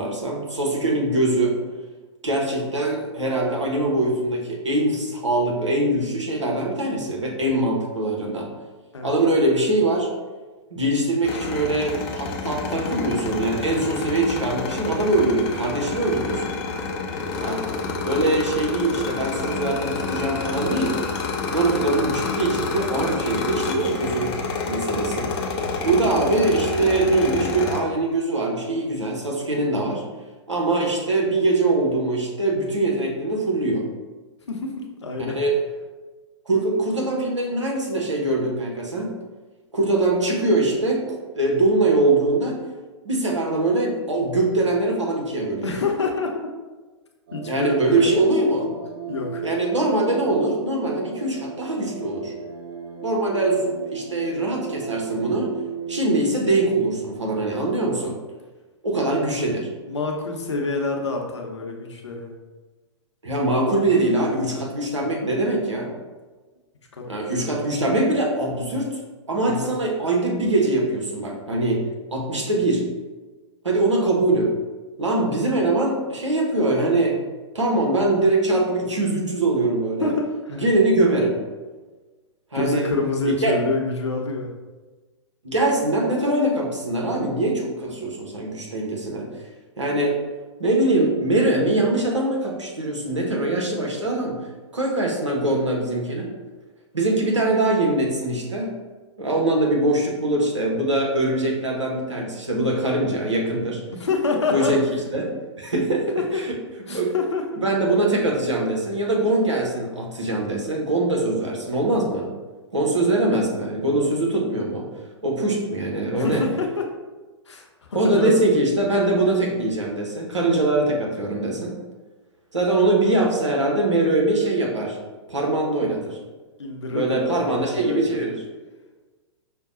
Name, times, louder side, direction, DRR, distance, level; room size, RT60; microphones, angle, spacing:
voice 1, 0.0-1.6 2.2-8.5 9.0-10.1 10.7-16.6 17.4-17.6 18.0-21.0 21.5-25.3 25.8-30.0 30.5-33.9 35.3-35.6 36.5-39.1 39.7-42.6 43.0-45.7 47.5-48.7 49.4-52.3 53.0-55.5 55.9-58.2 58.8-59.7 63.2-65.9 67.1-69.0 69.3-71.8 72.1-72.8 73.6-74.5 75.0-77.2 77.5-80.1 80.5-81.4 82.5-82.9 83.3-83.5 85.4-89.3 89.8-90.2 90.6-94.4 94.7-96.3 96.9-98.7 99.2-103.8 104.5-104.8 105.1-105.3 105.6-106.5 106.9-107.1 107.5-112.3 112.7-114.9 115.2-116.4 117.9-121.7 122.5-125.0 125.3-126.2 126.9-128.3, right 2 dB, 75° right, -1 dB, 1.1 m, -22 dB
sound 1, 11.2-27.8, left 4 dB, 30° left, 0.6 m, -29 dB
voice 2, 34.5-35.5 45.6-46.3 47.3-48.1 49.1-49.4 58.9-59.1 59.9-62.3 66.9-67.7 69.3-69.7 80.0-80.6 82.5-84.5 103.9-104.7 106.1-106.4 106.9-107.5 116.1-116.9 117.5-118.4 126.6-128.2, left 3 dB, 65° left, 1 dB, 0.8 m, -27 dB
sound 2, 47.3-56.0, right 7 dB, 45° right, 1.1 m, -35 dB
5.6 x 2.3 x 3.8 m, 1.3 s
figure-of-eight pair, 110°, 15 cm